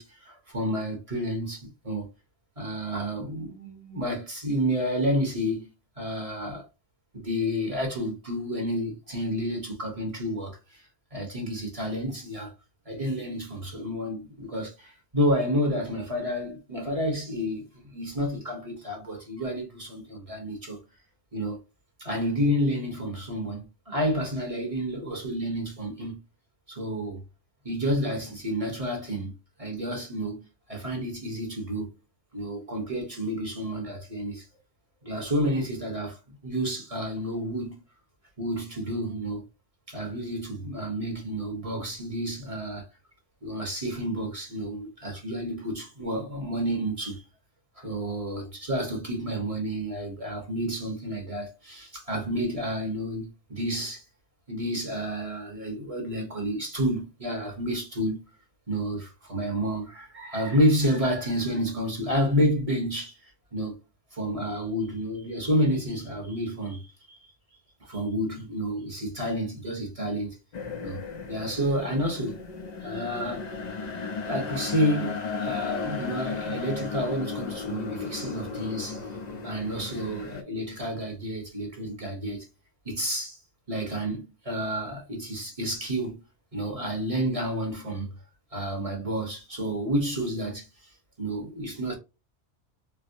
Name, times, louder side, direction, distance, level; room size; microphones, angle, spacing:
voice 1, 0.0-2.1 2.6-5.7 6.0-6.6 7.1-10.8 11.1-12.5 12.9-20.8 21.3-21.6 22.0-26.2 26.7-27.2 27.6-31.9 32.3-34.5 35.0-37.8 38.4-39.4 39.9-42.9 43.4-47.2 47.8-54.0 54.5-58.2 58.7-63.8 64.1-67.3 67.8-70.4 70.8-71.0 71.3-72.4 72.8-73.4 74.3-79.0 79.4-82.4 82.8-83.4 83.7-86.1 86.5-88.2 88.5-90.7 91.2-91.9, equal, 35° right, 1.1 m, -30 dB
sound 1, 70.5-80.4, left 4 dB, 45° left, 0.6 m, -35 dB
4.6 x 2.1 x 2.6 m
omnidirectional pair, 1.1 m